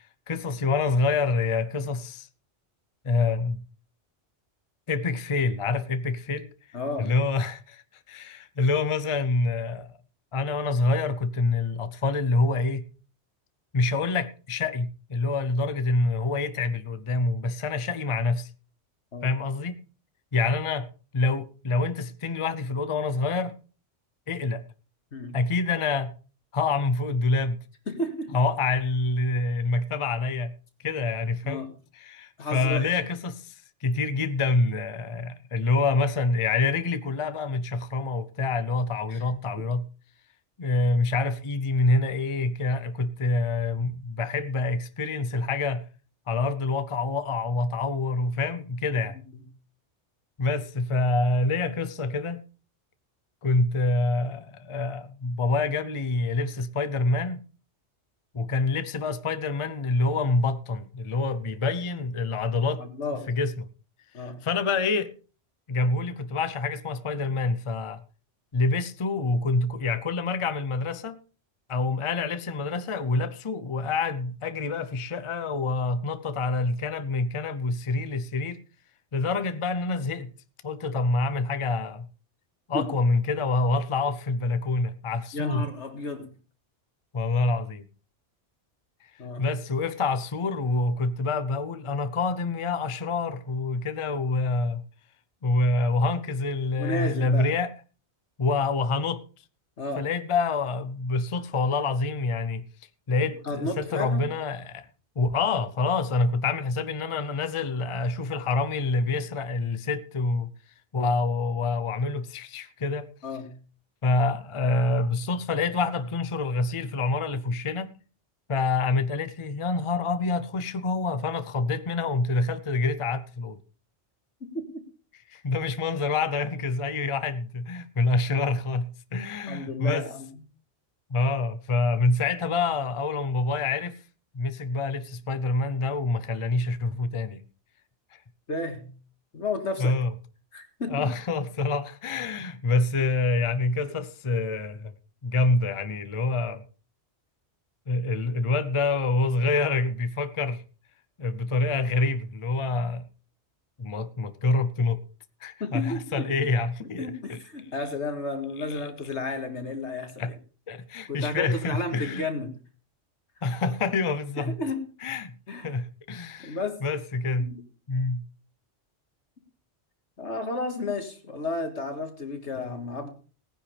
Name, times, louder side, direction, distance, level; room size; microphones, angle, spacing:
voice 1, 0.3-2.3 3.0-3.6 4.9-6.5 7.0-9.9 10.3-12.9 13.7-18.5 19.2-19.8 20.3-23.5 24.3-24.6 25.3-26.1 26.5-27.6 28.3-30.5 30.8-31.6 32.0-39.9 40.6-45.9 46.3-49.1 50.4-52.4 53.4-57.4 58.3-62.8 63.3-63.5 64.2-65.1 65.7-68.0 68.5-71.2 71.7-78.6 79.1-80.3 80.6-82.1 82.7-85.7 87.1-87.8 89.4-94.8 95.4-97.7 98.4-99.2 100.0-102.6 103.1-104.9 105.2-110.5 110.9-113.1 114.0-117.9 118.5-123.6 125.3-130.1 131.1-134.0 134.3-137.4 138.1-138.2 139.8-140.1 140.9-144.9 145.2-146.6 147.9-150.6 151.2-153.1 153.8-155.0 155.4-157.4 158.6-158.8 160.2-160.3 160.7-162.3 163.4-164.6 165.0-165.3 165.6-167.5 167.9-168.2, left 3 dB, 35° left, 0.6 m, -26 dB
voice 2, 6.7-7.1 19.1-19.3 25.1-25.4 27.9-28.3 31.4-31.7 32.4-32.9 39.1-39.3 49.3-49.5 62.8-63.3 64.1-64.4 82.7-82.9 85.3-86.3 89.2-89.4 96.8-97.5 99.8-100.1 103.4-104.2 113.2-113.6 124.4-124.8 129.5-130.3 138.5-138.9 139.3-139.9 140.5-141.1 155.6-156.5 156.8-160.3 161.1-162.5 164.4-164.8 165.5-165.7 166.4-166.8 167.4-167.6 170.2-173.1, left 2 dB, 80° left, 2.1 m, -32 dB
18.0 x 10.0 x 3.4 m
omnidirectional pair, 1.2 m